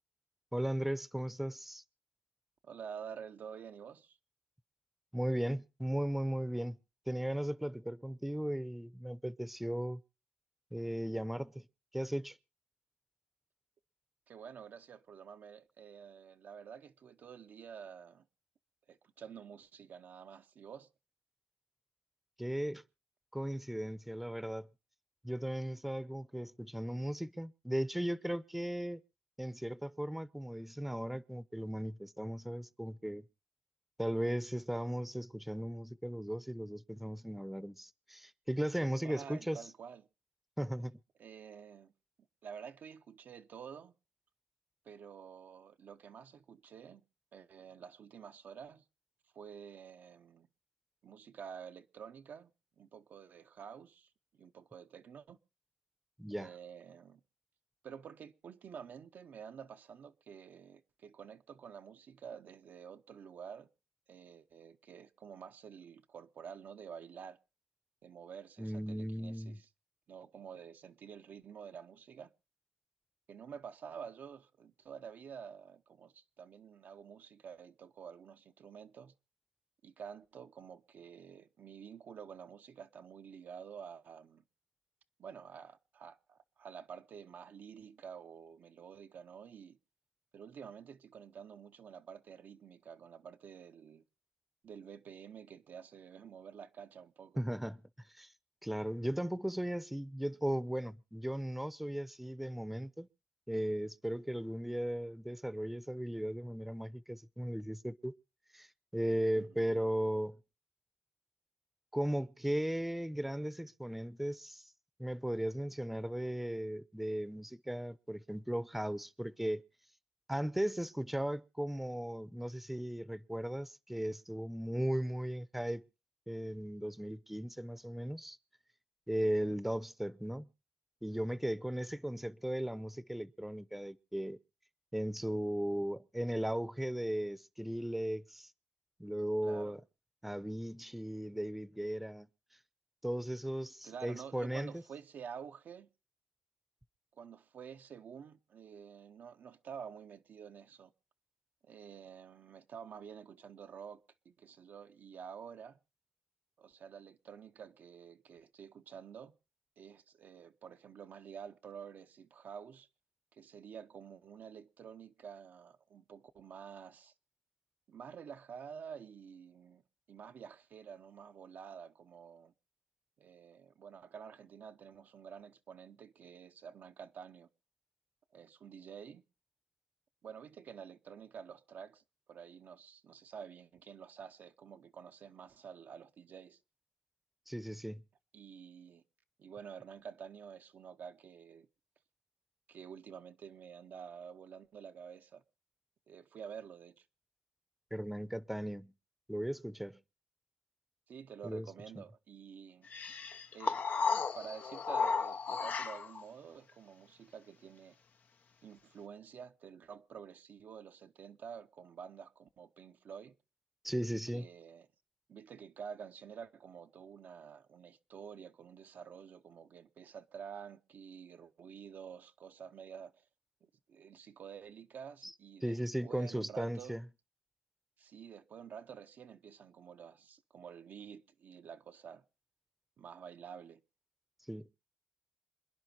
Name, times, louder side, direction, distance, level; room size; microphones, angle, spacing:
voice 1, 0.5-1.8 5.1-6.8 7.1-10.0 10.7-11.7 11.9-12.4 22.4-22.8 23.3-24.7 25.2-29.0 29.4-33.2 34.0-39.6 40.6-41.0 56.2-56.5 68.6-69.6 97.4-97.8 98.2-98.3 98.6-103.1 103.5-108.1 108.5-108.7 108.9-110.4 111.9-114.6 115.0-119.6 120.3-125.8 126.3-128.4 129.1-130.5 131.0-134.4 134.9-138.5 139.0-139.8 140.2-142.3 143.0-144.8 187.5-188.0 197.9-198.9 199.3-200.0 201.4-201.7 213.8-214.5 225.2-225.3 225.6-227.0 234.5-234.7, equal, 5° right, 0.7 m, -37 dB
voice 2, 2.6-4.2 14.3-18.3 18.9-20.9 39.0-40.1 41.2-41.9 42.4-43.9 44.8-47.0 47.3-48.8 49.3-50.5 51.0-52.5 52.8-55.4 56.4-57.2 57.8-63.7 64.1-67.4 68.0-69.7 70.1-72.3 73.3-79.1 79.8-84.4 85.2-89.8 90.3-94.0 94.6-97.4 109.4-109.6 129.2-129.6 139.4-139.8 143.8-145.9 147.1-150.9 151.6-155.8 156.6-159.4 159.8-162.9 163.3-167.1 167.9-169.8 170.1-172.5 173.2-177.5 178.3-179.2 180.2-182.0 182.3-186.6 188.3-189.0 189.4-191.7 192.7-195.4 196.1-197.1 201.1-202.9 203.5-203.8 204.3-208.0 208.6-213.3 214.3-214.9 215.3-223.2 223.6-227.0 228.0-232.2 233.0-233.8, right 7 dB, 85° right, 0.8 m, -50 dB
sound 1, 202.9-206.2, left 5 dB, 70° left, 0.8 m, -34 dB
27.0 x 10.5 x 2.8 m
cardioid pair, 65°, 3 cm